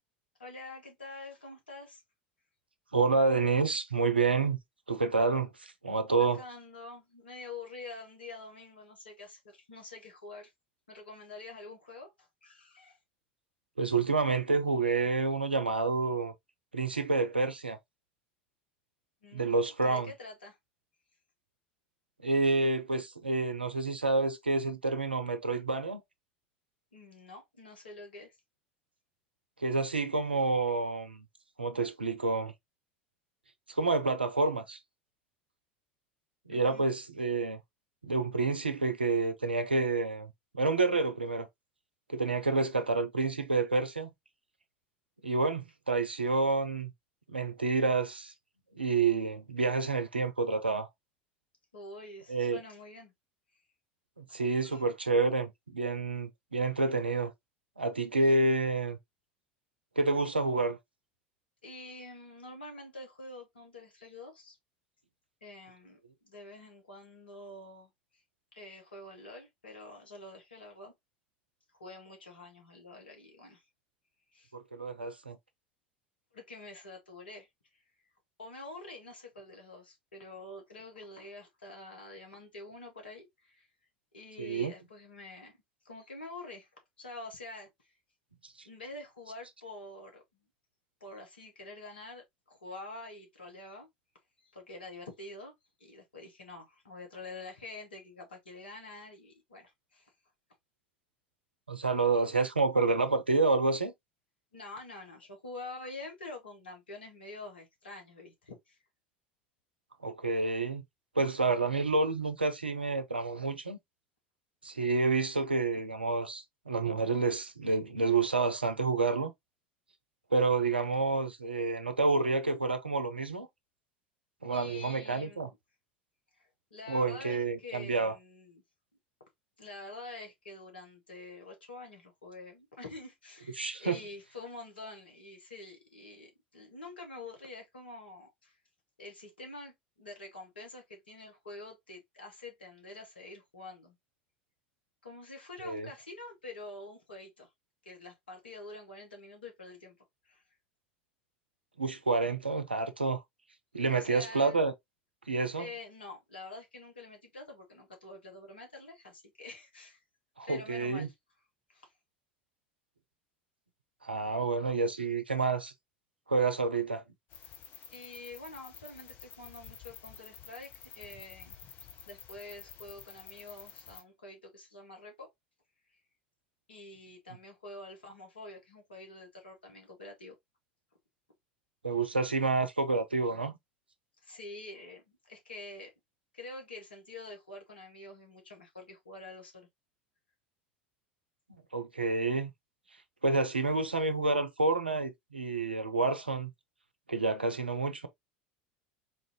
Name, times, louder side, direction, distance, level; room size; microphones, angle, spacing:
voice 1, 0.4-2.0 6.3-10.5 10.9-13.0 19.2-20.6 26.9-28.4 36.5-36.8 51.7-53.1 54.3-54.4 54.6-54.8 61.6-64.6 65.4-67.9 68.5-70.9 71.7-73.6 74.3-74.5 76.3-77.5 78.4-83.7 84.1-85.6 85.8-87.9 88.6-90.2 91.0-93.9 94.4-95.5 95.8-100.1 104.5-108.8 124.5-125.6 126.4-128.6 129.6-138.6 139.0-144.0 145.0-147.5 147.8-150.0 150.2-150.4 153.9-154.6 155.6-160.0 160.4-161.1 161.7-161.9 167.9-171.5 172.1-175.3 176.7-180.3 184.2-185.9 186.3-189.7, left 2 dB, 75° left, 1.1 m, -47 dB
voice 2, 2.9-4.6 4.9-6.4 13.8-16.3 16.7-17.8 19.3-20.1 22.2-26.0 29.6-31.2 31.6-32.5 33.7-34.8 36.5-37.6 38.0-41.5 42.1-44.1 45.2-46.9 47.3-48.3 48.7-50.9 52.3-52.6 54.2-57.3 57.8-59.0 60.0-60.8 74.5-75.4 84.4-84.7 101.7-103.9 110.0-110.8 111.2-113.8 114.6-119.3 120.3-123.5 124.4-125.5 126.9-128.1 133.6-134.0 145.6-145.9 151.8-153.2 153.7-154.7 155.3-155.7 160.4-161.1 164.0-165.7 166.3-167.0 181.8-183.5 191.7-192.5 193.2-196.5 197.1-198.1, right 3 dB, 85° right, 0.5 m, -29 dB
sound 1, 167.3-174.0, left 7 dB, 40° left, 0.7 m, -50 dB
4.1 x 2.6 x 2.8 m
figure-of-eight pair, 70°, 5 cm